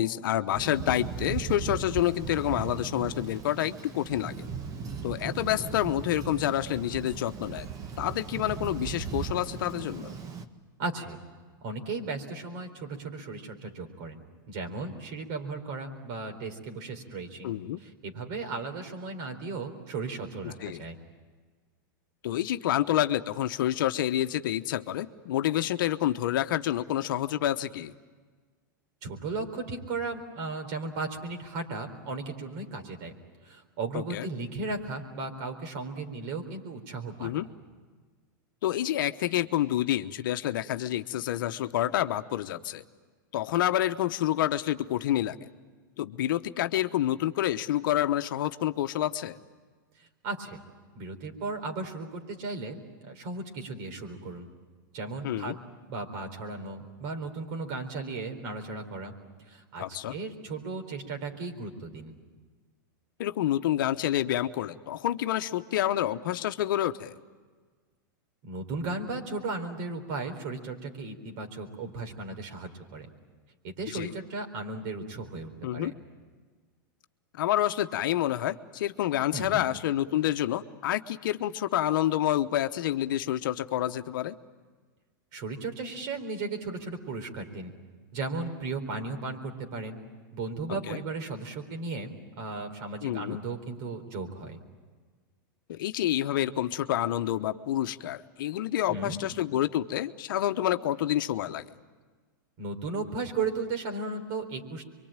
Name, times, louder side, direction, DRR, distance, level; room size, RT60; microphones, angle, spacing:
voice 1, 0.0-4.5 5.0-7.7 8.0-10.2 17.4-17.8 20.4-20.8 22.2-27.9 33.9-34.3 37.2-37.5 38.6-42.8 43.3-45.4 46.0-49.4 55.2-55.6 59.8-60.1 63.2-67.1 73.9-74.1 75.6-75.9 77.3-84.4 90.7-91.0 93.0-93.4 95.7-101.6, left 12 dB, 70° left, 10 dB, 1.0 m, -28 dB
Thunder, 0.5-10.4, right 6 dB, 30° right, 1.7 m, -37 dB
voice 2, 10.8-11.2 11.6-17.5 17.8-21.0 29.0-33.1 33.4-37.4 50.0-50.6 50.9-54.5 54.9-55.5 55.9-59.1 59.5-59.8 60.1-62.1 68.4-73.1 73.6-75.9 79.3-79.6 85.3-87.7 88.1-90.0 90.3-94.6 98.9-99.2 102.6-104.9, right 3 dB, 55° right, 5 dB, 4.2 m, -36 dB
25.0 x 24.0 x 8.9 m, 1.4 s
hypercardioid pair, 120°, 11 cm